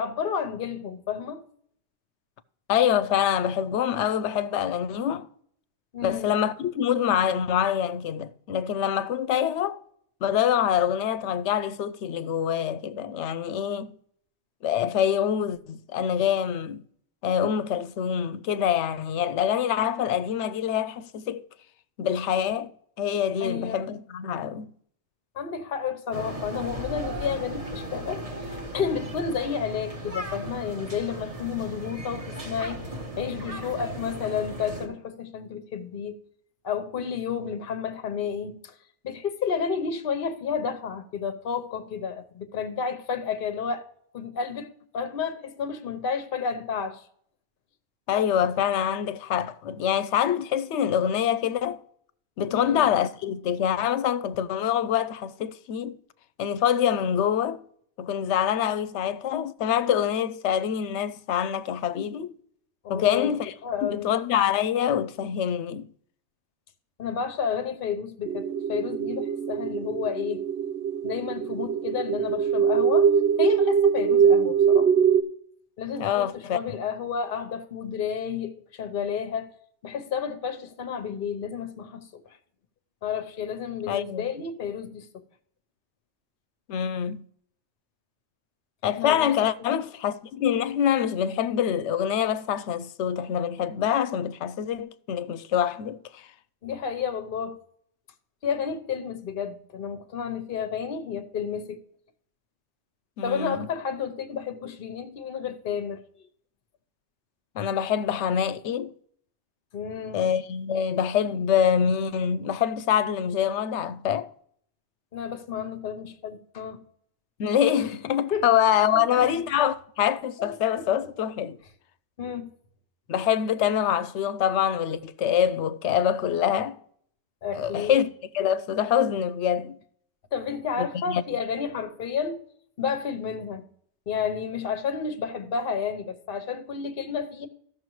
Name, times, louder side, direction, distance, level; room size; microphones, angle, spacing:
voice 1, 0.0-1.4 5.9-6.3 23.4-23.9 25.3-28.2 28.7-32.8 33.2-36.2 36.6-38.7 39.0-43.9 44.1-47.0 52.5-52.9 62.8-64.1 67.0-70.5 71.0-74.9 75.8-79.5 79.8-82.4 83.0-85.2 89.0-89.5 96.6-97.6 98.4-101.8 103.2-106.0 109.7-110.2 115.1-116.8 118.3-118.5 118.9-119.4 120.4-120.8 122.2-122.5 127.4-128.0 130.3-132.4 132.8-133.6 134.1-137.5, left 6 dB, 55° left, 1.0 m, -31 dB
voice 2, 2.7-5.3 6.0-9.8 10.2-14.0 14.6-16.8 17.2-21.4 22.0-22.7 23.0-24.7 48.1-51.8 52.4-56.0 56.4-57.6 58.0-62.3 62.9-63.6 63.8-65.9 76.0-76.8 83.9-84.3 86.7-87.2 88.8-96.3 103.2-103.7 107.5-108.9 110.1-114.3 117.4-121.6 123.1-126.8 127.5-129.8 130.8-131.2, left 9 dB, 90° left, 0.9 m, -25 dB
sound 1, 26.1-34.9, right 1 dB, 30° right, 1.4 m, -36 dB
sound 2, 68.3-75.2, right 7 dB, 70° right, 0.9 m, -23 dB
15.0 x 6.1 x 3.1 m
omnidirectional pair, 1.2 m